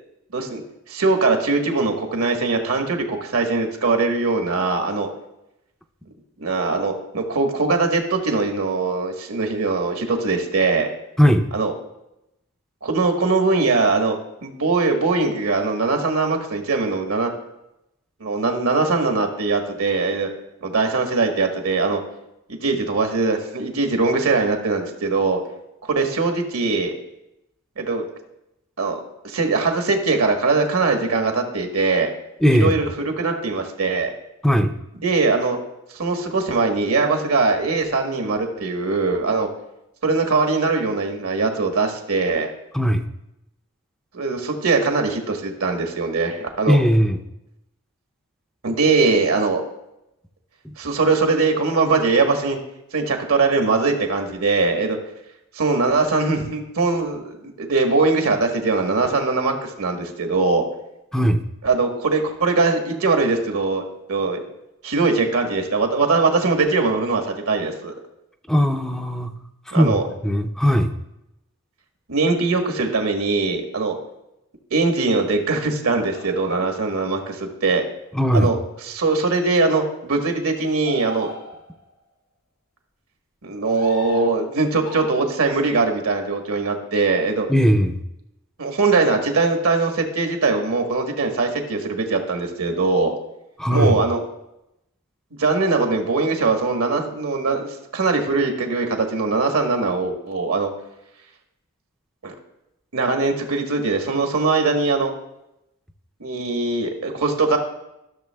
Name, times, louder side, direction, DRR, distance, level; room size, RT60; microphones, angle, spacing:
voice 1, 0.9-5.1 6.4-10.9 11.5-11.7 12.8-17.3 18.2-20.3 20.6-22.0 22.5-25.4 25.8-26.9 27.8-28.0 28.8-29.0 29.2-32.1 32.5-34.1 35.0-35.6 35.9-39.5 40.0-42.5 44.1-46.8 48.6-49.6 50.8-52.6 52.9-55.0 55.5-60.6 61.6-63.8 64.1-64.4 64.8-67.9 69.7-70.0 72.1-74.0 74.7-77.8 78.3-78.6 78.9-81.3 83.4-87.5 88.6-93.1 93.7-94.2 95.4-100.7 102.2-102.3 102.9-105.1 106.2-107.6, right 3 dB, 80° right, 3 dB, 1.2 m, -21 dB
voice 2, 32.4-32.8 34.4-34.7 42.7-43.0 46.7-47.2 50.6-50.7 61.1-61.4 68.5-69.3 69.7-70.0 70.2-70.9 78.1-78.5 87.5-88.0 93.6-94.0, equal, ahead, 6 dB, 0.4 m, -18 dB
sound 1, 76.1-76.7 79.6-79.9 80.9-82.0 83.5-84.5 84.9-85.4 87.0-87.3, left 1 dB, 85° left, 1.0 m, -38 dB
14.0 x 6.5 x 2.2 m, 0.87 s
head